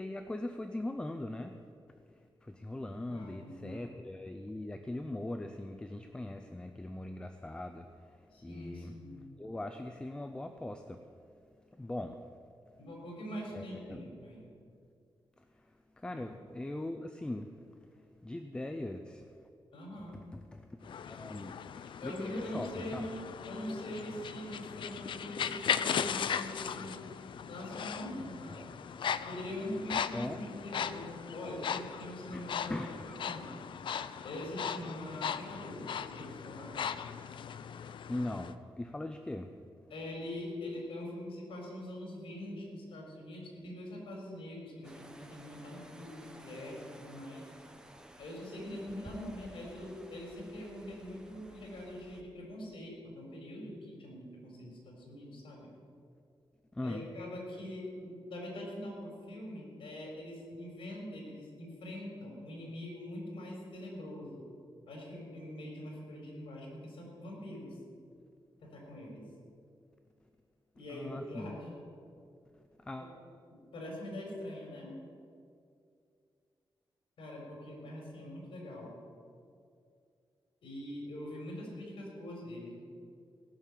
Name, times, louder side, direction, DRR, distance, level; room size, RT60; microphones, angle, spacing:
voice 1, 0.0-1.6 2.1-9.0 9.4-11.0 11.7-12.2 13.5-14.1 15.4-19.5 20.5-21.6 22.0-23.1 29.9-30.4 32.3-32.4 32.7-33.0 38.1-39.5 56.7-57.0 70.9-71.6 72.8-73.1, left 1 dB, 10° left, 7 dB, 0.5 m, -41 dB
voice 2, 3.1-3.9 8.3-9.3 12.8-14.5 16.1-16.3 19.7-20.2 22.0-23.2 23.5-27.0 27.4-28.7 29.2-33.5 34.2-36.8 39.9-47.5 48.2-55.7 56.8-64.5 64.9-67.8 68.6-69.2 70.7-71.8 73.7-74.9 77.2-79.0 80.6-82.8, left 1 dB, 85° left, -1 dB, 4.2 m, -43 dB
sound 1, 20.8-38.5, left 8 dB, 65° left, 0.5 m, -38 dB
sound 2, 44.8-52.2, right 1 dB, 10° right, 0.9 m, -54 dB
16.5 x 6.5 x 8.4 m, 2.4 s
wide cardioid pair, 160°, 9 cm